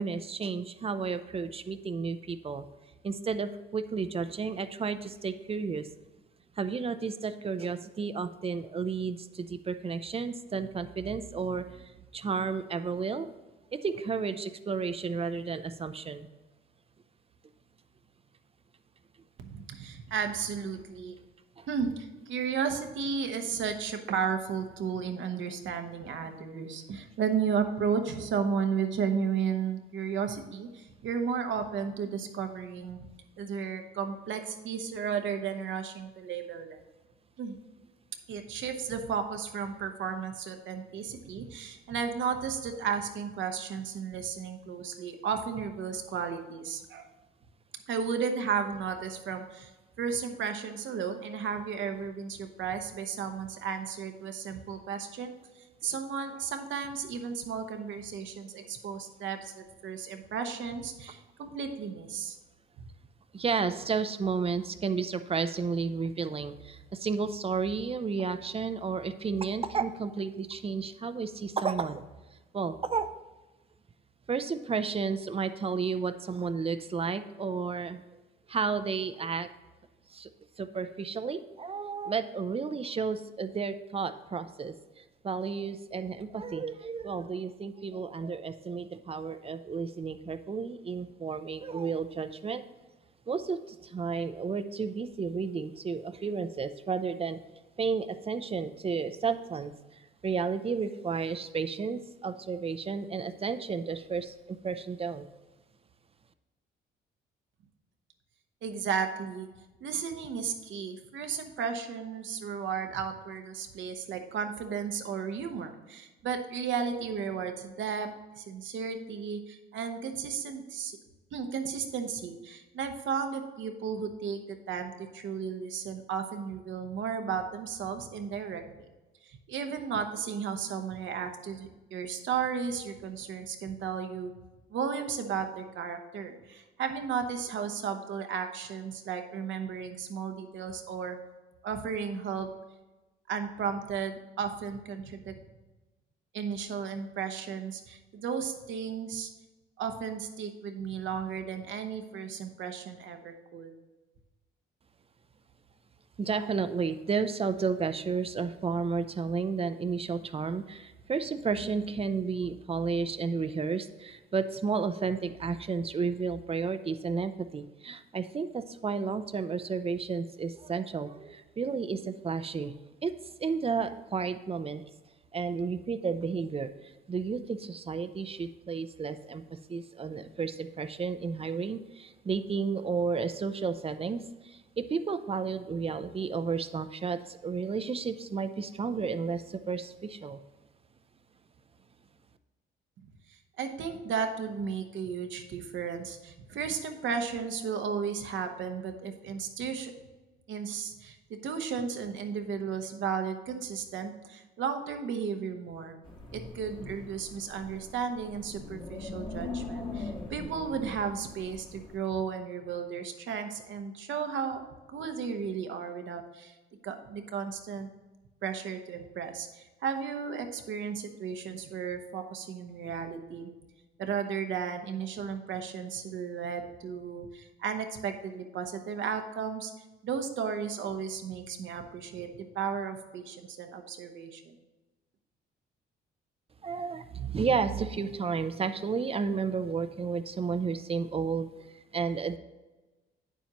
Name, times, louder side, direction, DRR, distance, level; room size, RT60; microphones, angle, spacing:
voice 1, 0.0-2.6 3.0-5.9 6.6-13.3 13.7-16.3 21.6-21.7 63.3-72.0 72.5-73.1 74.3-78.0 78.5-79.5 80.1-80.3 80.6-92.6 93.3-97.4 97.8-105.3 156.2-172.7 173.0-173.1 173.4-174.8 175.3-176.7 177.1-190.4 236.6-241.5 241.7-242.4, right 5 dB, 30° right, 11 dB, 0.5 m, -32 dB
voice 2, 19.4-21.2 21.7-33.0 33.4-36.8 37.4-37.6 38.3-47.1 47.9-49.7 50.0-62.4 62.8-62.9 108.6-109.5 109.8-118.1 118.4-121.0 121.3-128.9 129.2-134.3 134.7-141.2 141.6-142.5 143.3-145.4 146.3-149.3 149.8-153.7 193.3-199.9 200.5-206.0 206.3-214.6 214.9-216.5 216.8-217.9 218.4-223.5 224.0-229.7 230.0-232.3 232.5-234.5, right 6 dB, 75° right, 6 dB, 0.9 m, -34 dB
Wind, 206.0-211.9, left 3 dB, 25° left, 1.6 m, -41 dB
9.0 x 7.1 x 3.0 m, 1.1 s
cardioid pair, 90°, 20 cm